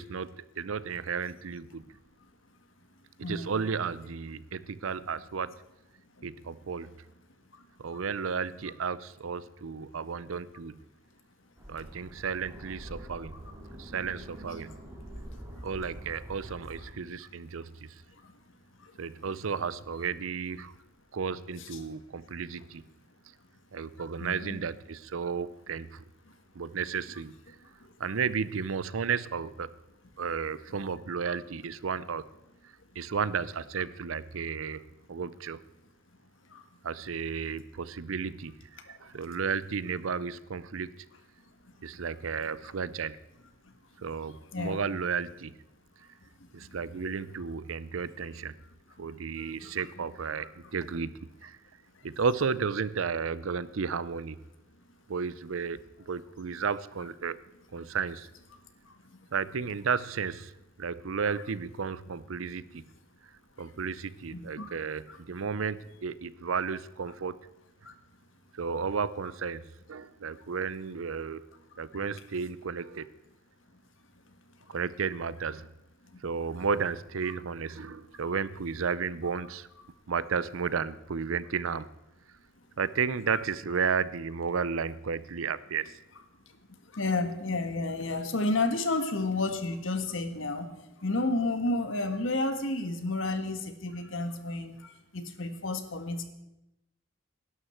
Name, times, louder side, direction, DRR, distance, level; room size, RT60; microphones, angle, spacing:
voice 1, 0.0-1.8 3.2-5.5 6.2-6.9 7.8-10.8 11.7-13.4 13.8-14.7 15.6-17.9 19.0-20.7 21.1-22.8 23.7-26.0 26.6-27.3 28.0-29.7 30.2-32.2 33.0-34.8 35.1-35.6 36.8-38.5 38.9-40.9 41.8-43.2 44.0-45.5 46.5-48.5 49.0-51.6 52.0-54.4 55.1-55.8 56.1-57.4 57.7-58.3 59.3-60.5 60.8-62.8 63.6-67.3 68.5-69.6 69.9-71.4 71.8-73.1 74.7-75.7 76.2-79.7 80.1-81.9 82.8-85.9, right 6 dB, 85° right, 17 dB, 0.6 m, -33 dB
voice 2, 3.2-3.6 6.2-6.3 7.5-7.6 11.8-11.9 15.5-15.6 18.2-18.3 18.8-18.9 21.6-21.8 24.2-24.6 27.8-27.9 36.5-36.6 38.8-39.1 41.9-42.1 42.6-42.7 44.5-44.8 46.4-47.1 49.4-49.8 50.4-50.5 58.8-59.3 61.2-61.3 64.3-64.7 65.1-65.2 67.8-67.9 76.1-76.2 77.2-77.3 78.3-78.4 83.3-83.4 86.8-96.2, left 2 dB, 70° left, 8 dB, 1.5 m, -32 dB
sound 1, 11.6-16.8, right 1 dB, 15° right, 2.6 m, -45 dB
18.0 x 11.5 x 4.4 m, 0.92 s
head